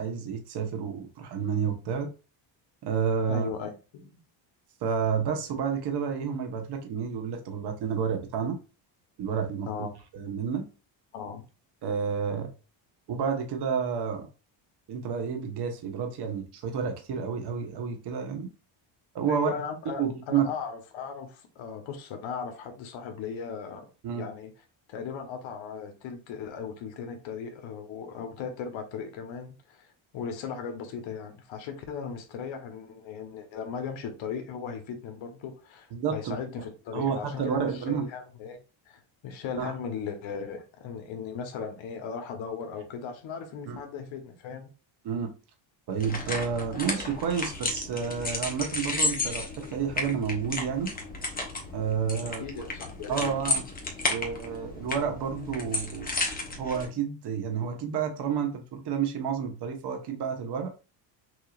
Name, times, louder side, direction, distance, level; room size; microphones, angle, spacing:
voice 1, 0.0-2.1 2.8-3.5 4.8-8.6 9.2-9.9 10.1-10.6 11.8-12.5 13.1-14.3 14.9-18.5 19.1-19.5 20.0-20.5 24.0-24.3 35.9-36.6 36.9-38.0 39.6-39.7 43.7-43.8 45.0-45.3 45.9-50.9 51.7-52.7 53.1-53.6 54.1-56.1 56.6-60.7, right 7 dB, 55° right, 1.1 m, -30 dB
voice 2, 3.2-4.1 9.6-9.9 11.1-11.4 19.2-23.9 24.1-24.5 24.9-38.6 38.9-44.7 52.2-53.4, left 6 dB, 70° left, 1.2 m, -37 dB
sound 1, 46.0-56.8, left 2 dB, 20° left, 1.0 m, -33 dB
6.1 x 2.8 x 2.4 m
cardioid pair, 135°, 49 cm